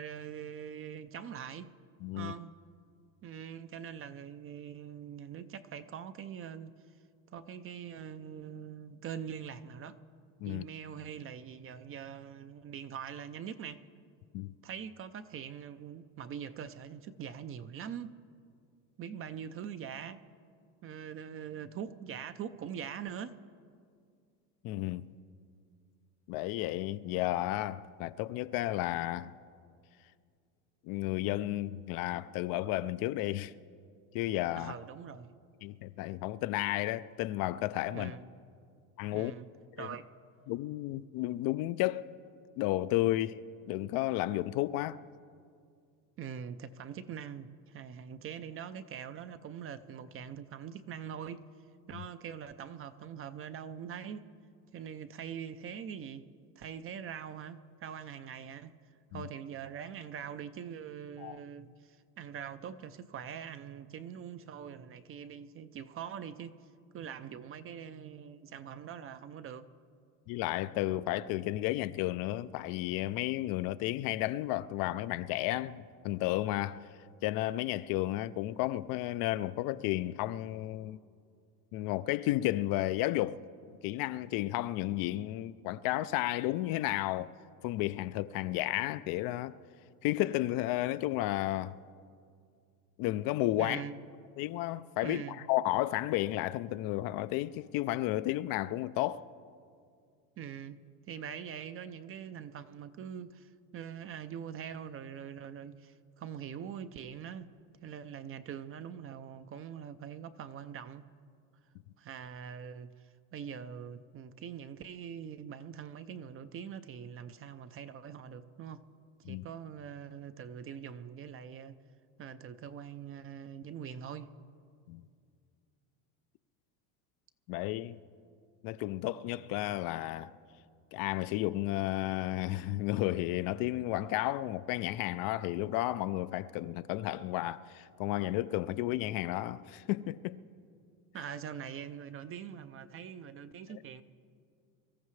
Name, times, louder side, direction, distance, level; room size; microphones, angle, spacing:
voice 1, 0.0-1.7 2.1-2.6 3.2-6.7 7.3-10.0 10.4-13.9 14.6-18.2 19.0-20.2 20.8-23.4 34.6-35.3 37.9-38.3 39.1-39.5 39.8-40.1 46.2-51.4 51.9-54.3 54.7-56.3 56.6-58.7 59.1-66.6 66.9-69.7 93.6-94.0 95.0-95.4 100.4-100.8 101.1-107.5 107.8-111.0 112.0-112.9 113.3-118.8 119.3-121.8 122.2-124.3 141.1-144.0, right 8 dB, 30° right, 0.5 m, -43 dB
voice 2, 2.0-2.3 10.4-10.6 14.3-14.5 24.6-25.2 26.3-29.3 30.9-33.5 34.1-34.7 35.6-38.1 39.0-39.3 39.8-39.9 40.5-42.1 42.6-43.4 43.7-45.0 51.9-52.0 59.1-59.2 61.2-61.4 70.3-76.9 77.2-81.0 81.7-83.4 83.8-87.3 87.6-89.5 90.0-91.8 93.0-93.8 94.4-95.2 95.5-99.3 119.3-119.5 124.9-125.0 127.5-128.0 128.6-130.3 130.9-140.4 143.7-143.8, left 16 dB, 55° left, 0.5 m, -32 dB
24.0 x 13.5 x 3.2 m
supercardioid pair, 110°, 42 cm